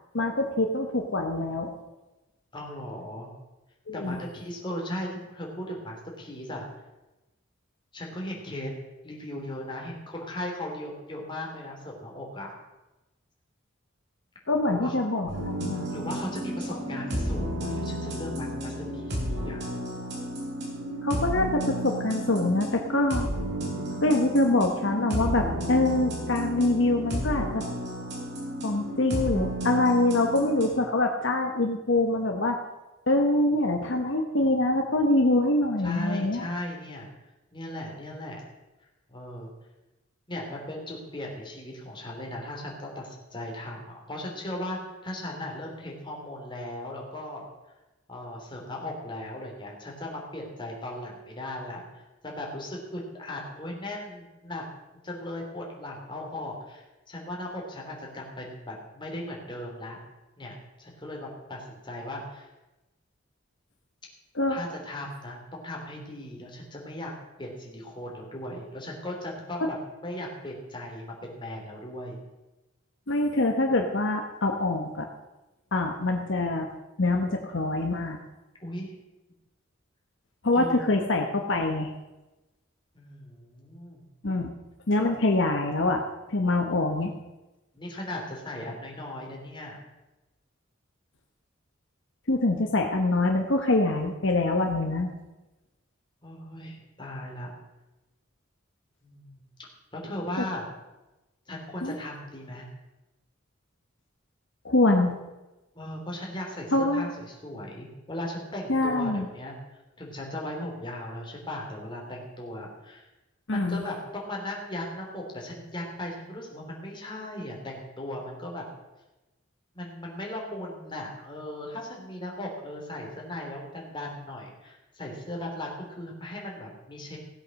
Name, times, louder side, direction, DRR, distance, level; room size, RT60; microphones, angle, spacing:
voice 1, 0.1-1.7 3.9-4.2 14.5-15.9 16.7-16.8 21.0-23.3 24.0-27.6 28.6-32.6 33.1-36.5 64.3-64.6 73.1-75.1 75.7-76.7 77.0-78.2 80.4-81.9 84.2-84.5 84.9-86.0 86.3-87.1 92.3-95.1 100.4-100.5 101.8-101.9 104.6-105.1 106.7-107.1 108.7-109.3 113.5-113.8, left 2 dB, 65° left, 3 dB, 1.2 m, -25 dB
voice 2, 2.5-3.3 3.9-6.7 7.9-8.7 9.0-12.5 14.6-14.9 15.9-19.6 20.6-20.8 35.8-37.1 37.5-38.4 39.1-39.5 40.3-47.5 48.1-54.6 55.0-60.0 60.4-62.5 64.5-67.1 67.4-72.2 78.6-78.9 80.5-80.9 82.9-84.0 87.7-89.8 96.2-97.5 99.0-99.4 99.9-100.7 101.5-102.6 105.7-113.0 113.5-118.6 119.7-127.2, left 1 dB, 25° left, -1 dB, 3.2 m, -37 dB
sound 1, 15.3-30.7, equal, 60° right, 4.2 m, -32 dB
17.0 x 7.9 x 6.4 m, 1.0 s
head